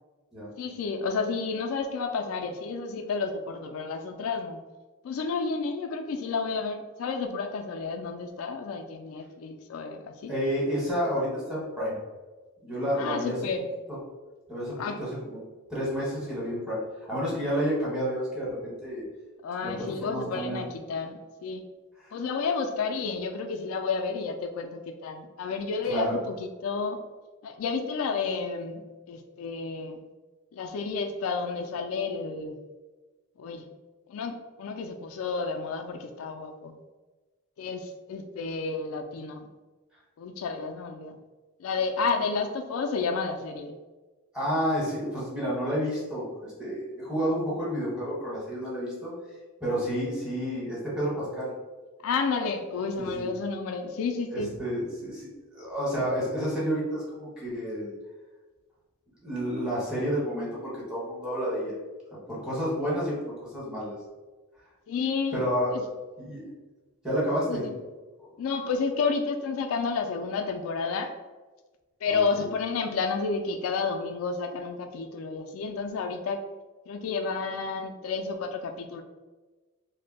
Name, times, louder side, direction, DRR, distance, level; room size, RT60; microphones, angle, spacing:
voice 1, 0.6-4.6 5.0-10.3 13.0-13.7 14.8-15.0 19.4-21.7 22.1-27.0 27.4-30.0 30.5-32.6 33.4-33.7 34.1-36.8 37.6-39.5 40.2-41.2 41.6-43.8 52.0-54.5 64.9-65.4 65.7-65.8 67.5-67.8 68.4-71.1 72.0-76.4 76.9-79.0, left 4 dB, 85° left, 5 dB, 0.3 m, -31 dB
voice 2, 10.3-12.0 12.6-13.3 14.5-15.4 15.7-16.8 17.1-19.0 19.6-19.7 20.0-20.6 25.9-26.2 44.3-49.1 49.6-51.5 53.0-53.2 54.3-55.3 55.5-57.9 59.2-61.8 62.3-63.9 65.3-65.9 66.2-66.5 67.0-67.6 72.1-72.4, equal, 5° right, -7 dB, 1.1 m, -30 dB
2.6 x 2.1 x 3.9 m, 1.2 s
head